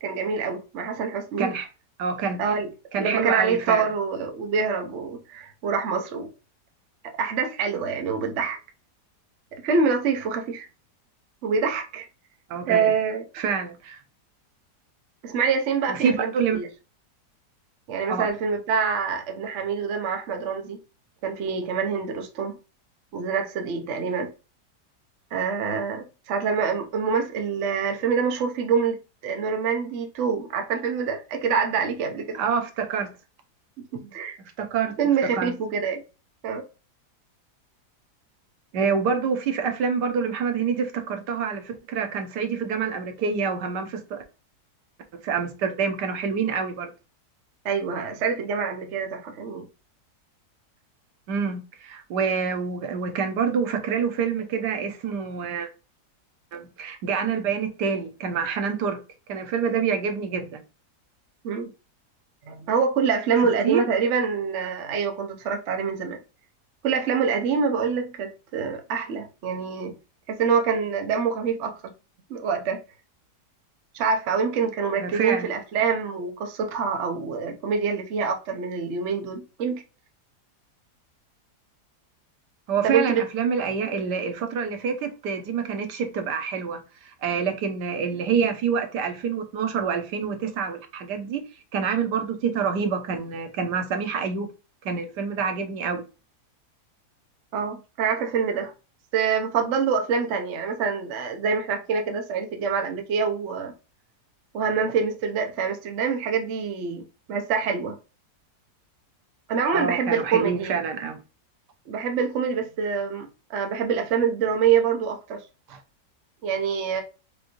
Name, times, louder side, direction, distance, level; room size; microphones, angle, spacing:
voice 1, 0.0-1.5 2.4-2.7 3.0-6.3 7.2-8.6 9.5-10.7 11.4-12.1 12.7-13.2 15.2-16.7 17.9-20.8 21.2-22.5 23.1-24.3 25.3-29.0 29.2-32.4 33.9-34.4 35.0-36.0 36.4-36.6 47.6-49.6 61.4-61.7 62.5-66.2 66.8-69.9 70.3-71.8 72.3-72.8 73.9-79.8 82.8-83.2 97.5-98.7 99.1-103.7 104.5-108.0 109.5-110.8 111.9-115.4 116.4-117.0, right 6 dB, 55° right, 0.9 m, -25 dB
voice 2, 2.0-2.4 2.9-3.9 12.5-12.9 13.3-14.0 15.9-16.6 18.1-18.3 32.3-33.1 34.6-34.9 35.4-35.5 38.7-44.2 45.2-46.9 51.3-55.7 56.5-59.0 59.3-60.6 63.6-63.8 75.0-75.5 82.7-91.4 91.7-94.5 94.8-96.0 109.7-111.2 115.7-115.8, right 6 dB, 80° right, 1.4 m, -27 dB
5.1 x 2.6 x 2.9 m
omnidirectional pair, 1.8 m